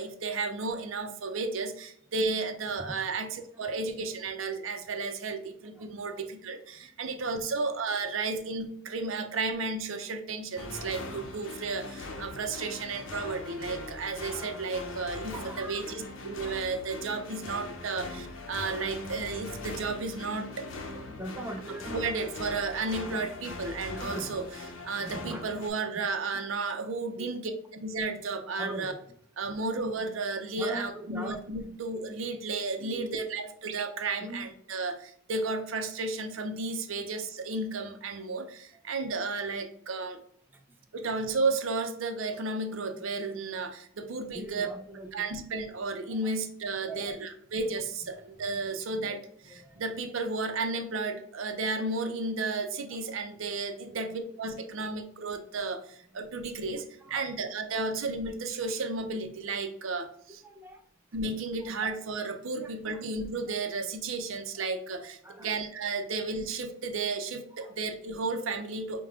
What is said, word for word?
if they have no enough wages, they the uh, access for education and as, as well as health, it will be more difficult. And it also uh, rise in crime, uh, crime and social tensions, like due to fr- uh, frustration and poverty. Like as I said, like uh, if the wages, uh, the job is not uh, uh, like uh, if the job is not provided for uh, unemployed people, and also uh, the people who are uh, uh, not, who didn't get the desired job are uh, uh, moreover uh, le- uh, moreover need to lead la- lead their life to the crime, and uh, they got frustration from these wages income and more. And uh, like um, it also slows the economic growth, when uh, the poor people, people can't spend or invest uh, their wages, the, so that the people who are unemployed, uh, they are more in the cities, and they that will cause economic growth uh, uh, to decrease. And uh, they also limit the social mobility, like uh, making it hard for poor people to improve their uh, situations. Like uh, they can uh, they will shift their shift their whole family to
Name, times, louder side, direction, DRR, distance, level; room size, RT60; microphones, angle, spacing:
voice 1, 0.0-20.6 21.9-24.4 24.8-28.9 29.4-40.2 40.9-44.7 45.1-49.2 49.8-60.4 61.1-69.0, right 3 dB, 75° right, 7 dB, 0.6 m, -33 dB
voice 2, 6.8-7.2 12.3-12.4 14.5-14.7 15.1-15.9 21.0-22.0 23.1-23.2 23.9-24.4 25.0-25.5 25.8-26.1 27.2-27.3 28.6-29.0 30.6-31.4 32.8-33.3 34.2-34.5 40.5-40.6 44.3-45.4 46.1-46.2 46.8-47.2 48.9-49.2 49.4-49.9 51.1-51.2 52.9-53.6 53.9-54.2 54.5-54.6 56.1-56.2 57.0-57.4 60.3-60.9 61.6-61.9 62.5-63.0 65.0-65.6 67.5-67.7, right 1 dB, 10° right, 4 dB, 0.3 m, -43 dB
sound 1, 10.6-25.7, left 2 dB, 75° left, 0.7 m, -41 dB
4.9 x 2.2 x 3.5 m, 0.66 s
head